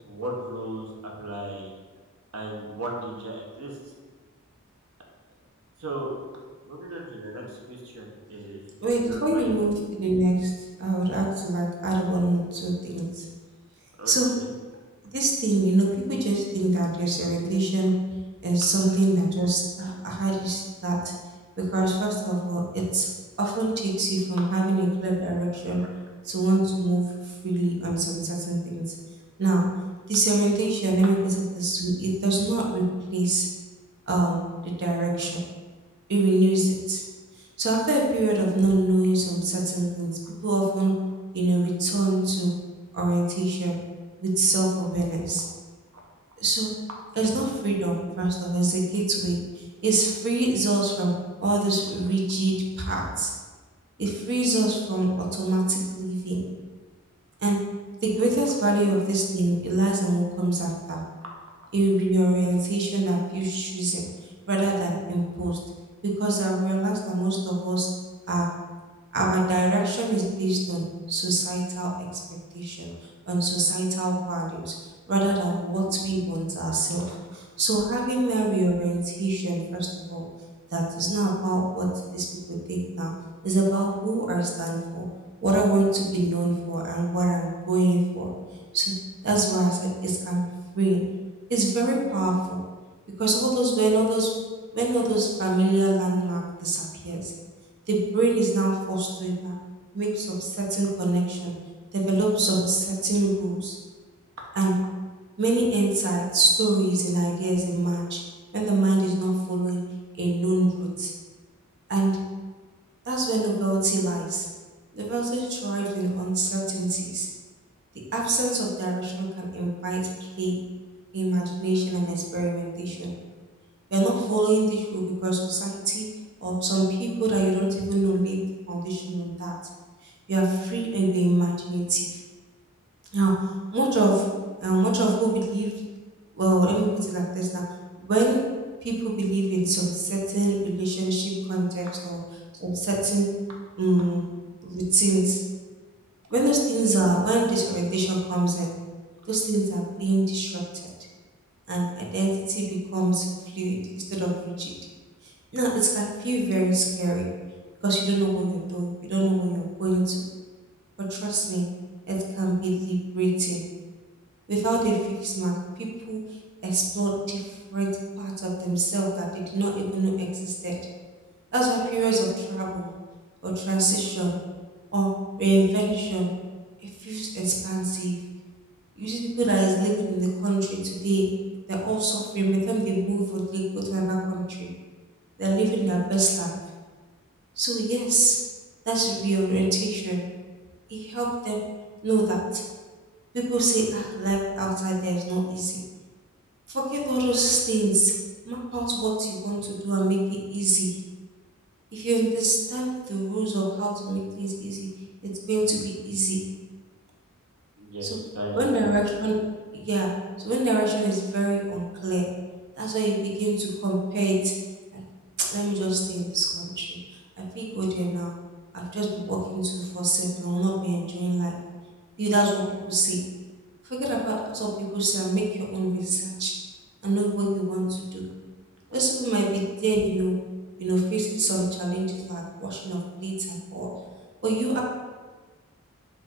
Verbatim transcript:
what rules apply, and what danger exists. So, moving on to the next question is in Wait, your before you mind. move to the next, I would have to like add one or two things. Okay. So this thing, you know, people just think that there's a regulation is something that just hides that because first of all, it often takes you from having a clear direction to want to move freely on some certain things. Now, disorientation, let me put it this way, it does not replace um, the direction, it renews it. So after a period of not knowing some certain things, people often, you know, return to orientation with self-awareness. So it's not freedom, first of all, it's a gateway. It frees us from all these rigid paths. It frees us from automatic living. And the greatest value of this thing it lies in what comes after. It will be the orientation that feels chosen rather than imposed. Because I've realized that most of us are our direction is based on societal expectation, on societal values, rather than what we want ourselves. So having that reorientation, first of all, that is not about what these people think now, it's about who I stand for, what I want to be known for, and what I'm going for. So that's why I said it's kind of free. It's very powerful because all those when all those when all those familiar landmark disappears, the brain is now forced to make some certain connection, develop some certain rules, and many insights, stories, and ideas emerge when the mind is not following a known route. And that's where novelty lies. Novelty thrives in uncertainties. The absence of direction can invite play, imagination, and experimentation. You're not following this rule because society or some people that you don't even know laid the foundation of that. You are free and be imaginative. Now, much of uh, much of who believe, well, let me put it like this now. When people believe in some certain relationship context or some certain um, routines, when those things are, when this orientation comes in, those things are being disrupted and identity becomes fluid instead of rigid. Now, it can feel very scary because you don't know what you're doing, you don't know what you're going to. But trust me, it can be liberating. Without a fixed mark, people explore different parts of themselves that they did not even know existed. That's why periods of travel or transition or reinvention, it feels expansive. You see people that is living in the country today, they're all suffering. By the time they move or they go to another country, they're living their best life. So yes, that's reorientation. It helped them know that people say ah, life outside there is not easy. Forget all those things. Map out what you want to do and make it easy. If you understand the rules of how to make things easy, it's going to be easy. So Yes, I when agree. direction, yeah, so when direction is very unclear, that's why you begin to compare it. Like, let me just stay in this country. I feel good here now. I've just been working two four seven. I will not be enjoying life. You, that's what people say. Forget about what some people say and make your own research and know what you want to do. Those people might be there, you know, you know, facing some challenges like washing of plates and all. But you are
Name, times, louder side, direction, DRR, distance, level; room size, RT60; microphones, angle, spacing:
voice 1, 0.0-1.7 2.3-3.8 5.8-6.1 6.6-8.7 9.0-9.5 14.0-14.5 45.9-46.0 77.0-77.2 104.4-104.5 207.8-208.6, right 1 dB, 85° right, -1 dB, 0.9 m, -36 dB
voice 2, 8.8-13.3 14.1-14.4 15.1-18.0 18.4-21.1 21.6-23.1 23.4-25.9 26.2-28.9 29.4-29.8 30.1-33.5 34.1-35.4 36.1-37.0 37.6-41.0 41.3-42.6 42.9-43.8 44.2-45.4 46.4-46.8 47.2-53.3 54.0-56.5 57.4-61.1 61.7-64.1 64.5-65.6 66.0-68.0 68.3-68.6 69.1-72.1 72.5-72.9 73.3-74.7 75.1-80.3 80.7-83.2 83.4-85.1 85.4-88.3 88.7-90.5 90.7-91.0 91.5-92.6 93.2-94.4 94.7-97.3 97.9-99.6 99.9-101.5 101.9-103.8 104.6-104.8 105.4-108.3 108.5-111.1 111.9-112.3 113.1-114.5 114.9-117.3 118.1-120.7 121.1-123.1 123.9-126.1 126.4-129.5 130.3-132.2 133.1-134.3 134.6-135.8 136.4-137.7 138.0-138.6 138.8-142.2 142.6-143.3 143.8-144.3 144.6-145.4 146.3-148.8 149.3-150.6 151.7-154.7 155.5-157.4 157.8-160.2 161.0-161.7 162.1-163.7 164.5-166.4 166.6-170.9 171.5-172.9 173.4-174.4 174.9-176.4 176.8-178.3 179.0-181.4 181.7-184.7 185.4-186.6 187.6-188.4 188.9-190.3 190.9-191.7 192.0-192.6 193.3-195.8 196.7-198.2 198.4-201.0 201.9-204.9 205.2-206.5 208.0-208.1 208.5-212.4 212.8-214.6 214.9-215.0 215.4-217.0 217.4-218.4 218.7-221.6 222.2-223.3 223.8-226.6 227.0-228.2 228.9-230.4 230.8-233.9 234.4-234.8, right 2 dB, 50° right, 0 dB, 0.8 m, -25 dB
4.5 x 2.5 x 4.4 m, 1.4 s
head